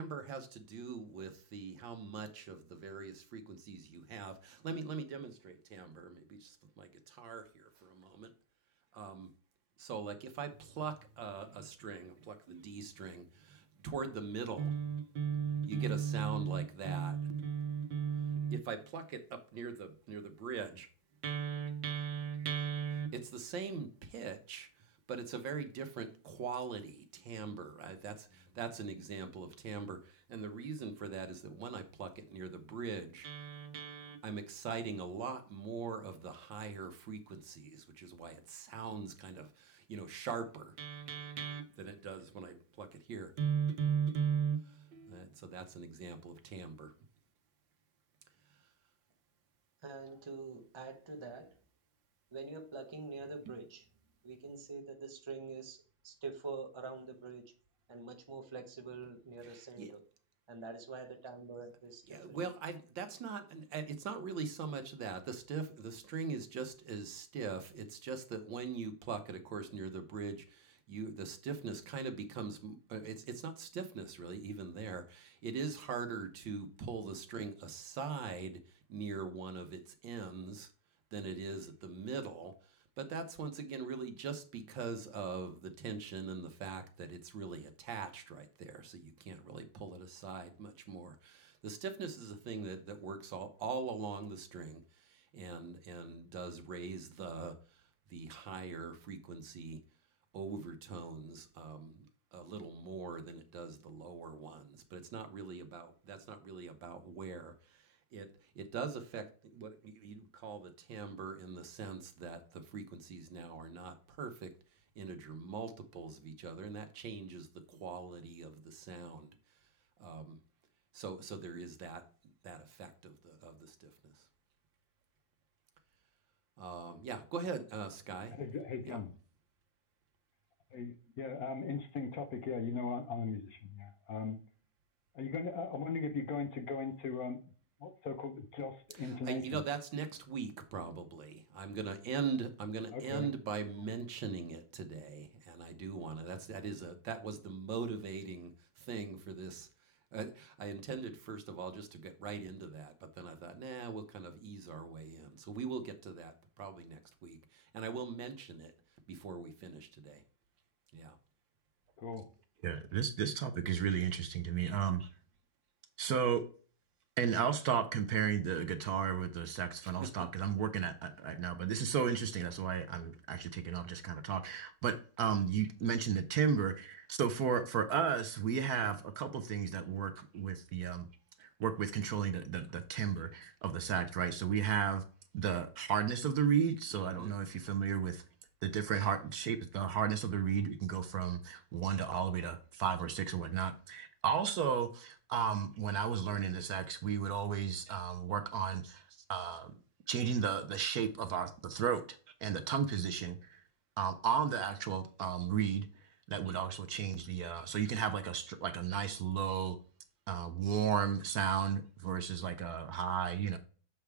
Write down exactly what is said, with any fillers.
Number has to do with the how much of the various frequencies you have. Let me let me demonstrate timbre, maybe just with my guitar here for a moment. Um, so like if I pluck a, a string, pluck the D string toward the middle, you get a sound like that. If I pluck it up near the near the bridge, it's the same pitch, but it's a very different quality, timbre. Uh, that's that's an example of timbre. And the reason for that is that when I pluck it near the bridge, I'm exciting a lot more of the higher frequencies, which is why it sounds kind of, you know, sharper than it does when I pluck it here. Uh, so that's an example of timbre. And to add to that, when you're plucking near the bridge, we can say that the string is stiffer around the bridge and much more flexible near the center. Yeah. And that is why the timbre is different. Yeah, well, I, that's not, it's not really so much that. The stiff, the string is just as stiff. It's just that when you pluck it, of course, near the bridge, you the stiffness kind of becomes, it's it's not stiffness really even there. It is harder to pull the string aside near one of its ends than it is at the middle. But that's once again really just because of the tension and the fact that it's really attached right there, so you can't really pull it aside much more. The stiffness is a thing that, that works all, all along the string and and does raise the the higher frequency overtones um, a little more than it does the lower ones. But it's not really about, that's not really about where. It it does affect what you call the timbre in the sense that the frequencies now are not perfect integer multiples of each other, and that changes the quality of the sound. Um, so so there is that that effect of the of the stiffness. Um, yeah, go ahead, uh, Sky. Hey, hey John. Yeah, hey, yeah um, interesting topic. Yeah, you know, I'm, I'm a musician. Yeah. Um, are you going to? I'm wondering if you're going to go into. Um, What's so-called just intonation? You know, that's next week probably. I'm gonna end. I'm gonna okay. end by mentioning it today, and I do want to. That's that is a that was the motivating thing for this. Uh, I intended first of all just to get right into that, but then I thought, nah, we'll kind of ease our way in. So we will get to that probably next week, and I will mention it before we finish today. Yeah. Cool. Yeah, this this topic is really interesting to me. Um, so. And I'll stop comparing the guitar with the saxophone. I'll stop because I'm working at it right now. But this is so interesting. That's why I'm actually taking off just kind of talk. But um, you mentioned the timbre. So for for us, we have a couple of things that work with the um, work with controlling the, the the timbre of the sax, right? So we have the hardness of the reed. So I don't know if you're familiar with the different hard shapes, the hardness of the reed. We can go from one to all the way to five or six or whatnot. Also, um, when I was learning the sax, we would always um, work on uh, changing the the shape of our the throat and the tongue position um, on the actual um, reed. That would also change the uh, so you can have like a str- like a nice low, uh, warm sound versus like a high, you know.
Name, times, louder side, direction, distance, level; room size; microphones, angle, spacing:
voice 1, 0.0-8.3 8.9-9.3 9.8-20.9 21.2-46.9 59.4-59.9 62.1-78.6 78.9-80.7 81.1-82.5 83.0-97.5 98.1-99.8 100.3-102.1 102.3-108.3 108.5-114.5 115.0-119.3 120.0-120.4 120.9-122.0 122.4-124.2 126.6-128.4 128.8-129.0 138.9-149.7 150.1-158.7 159.1-160.2 160.9-161.2 186.9-187.3, right 6 dB, 85° right, 1.6 m, -41 dB
voice 2, 49.8-51.6 52.3-53.9 54.2-57.4 57.9-60.0 60.5-62.5, right 4 dB, 45° right, 0.3 m, -45 dB
voice 3, 128.3-129.1 130.7-134.4 135.1-137.4 137.8-139.6 142.9-143.3 162.0-162.3, left 5 dB, 60° left, 1.1 m, -39 dB
voice 4, 162.6-165.1 166.0-166.4 167.2-181.1 181.4-185.0 185.3-188.2 188.6-199.7 200.1-203.6 204.0-205.9 206.3-209.8 210.3-213.6, right 8 dB, 65° right, 1.0 m, -34 dB
7.1 x 3.4 x 4.6 m
omnidirectional pair, 2.0 m